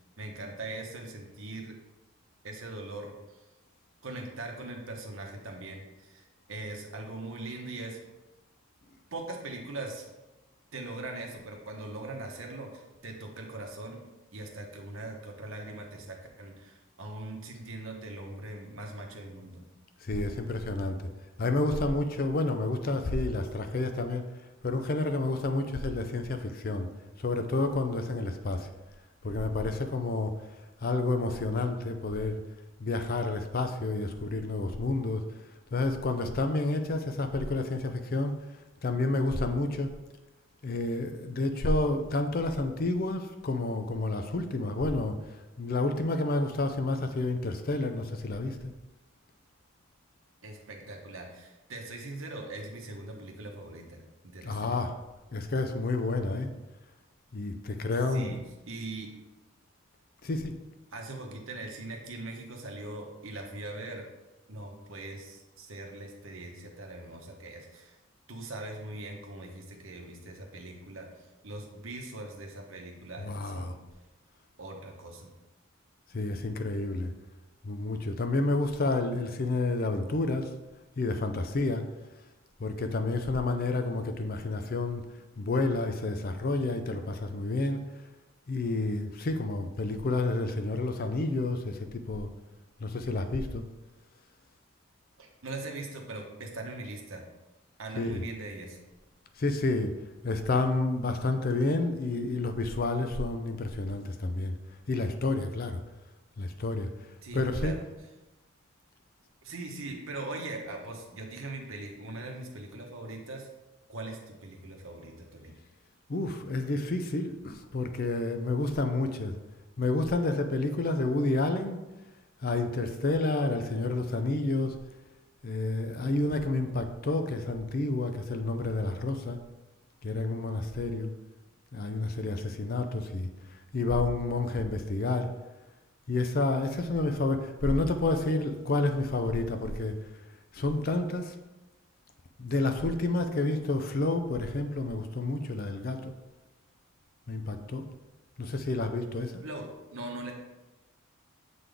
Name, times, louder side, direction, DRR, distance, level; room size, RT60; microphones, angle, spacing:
voice 1, 0.2-1.8 2.4-3.1 4.0-8.0 9.1-10.1 10.7-14.0 14.3-19.6 50.4-54.8 58.1-58.4 58.7-59.1 60.9-64.0 64.5-67.9 68.3-71.1 71.4-73.8 74.6-75.3 95.2-97.2 97.8-98.8 107.2-107.9 109.4-113.5 113.9-115.5 149.4-150.3, right 2 dB, 70° right, 2 dB, 1.0 m, -41 dB
voice 2, 20.0-21.0 21.4-24.2 24.6-26.9 27.2-28.7 29.2-30.3 30.8-32.4 32.8-35.2 35.7-38.4 38.8-39.9 40.6-45.2 45.6-48.7 54.4-55.0 55.3-56.5 57.3-58.4 60.2-60.5 73.2-73.7 76.1-77.1 77.6-80.5 81.0-81.8 82.6-85.0 85.4-87.8 88.5-92.3 92.8-93.6 97.9-98.2 99.4-99.9 100.2-104.5 104.9-105.8 106.4-106.9 107.3-107.8 116.1-119.4 119.8-121.8 122.4-124.8 125.4-129.4 130.0-131.1 131.7-135.3 136.1-139.9 140.5-141.3 142.4-146.1 147.3-147.9 148.4-149.4, left 2 dB, 45° left, 7 dB, 0.5 m, -29 dB
7.5 x 4.0 x 3.4 m, 1.1 s
head